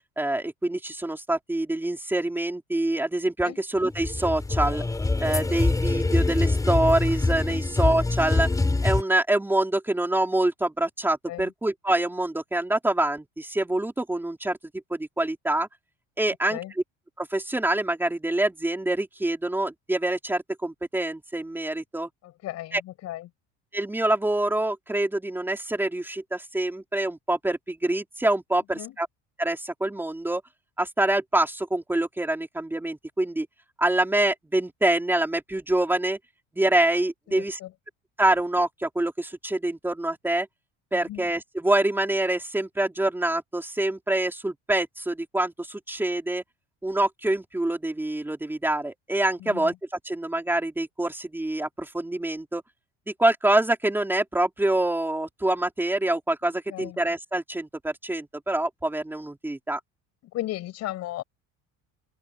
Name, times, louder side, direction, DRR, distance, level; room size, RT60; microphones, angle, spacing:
voice 1, 0.2-4.8 5.2-8.5 8.8-14.6 14.9-15.7 16.2-16.8 17.2-22.1 22.7-22.8 23.7-29.1 29.4-30.4 30.8-33.5 33.8-36.2 36.5-37.6 38.2-40.5 40.9-46.4 46.8-49.7 50.0-52.6 53.2-59.8, right 1 dB, 5° right, 4.4 m, -26 dB
sound 1, 3.9-9.0, left 3 dB, 10° left, 5.5 m, -24 dB
voice 2, 22.2-23.3 28.7-28.9 37.3-37.7 40.9-41.3 49.4-49.8 56.7-57.0 60.3-61.2, left 15 dB, 55° left, 7.1 m, -36 dB
open air
cardioid pair, 150°, 32 cm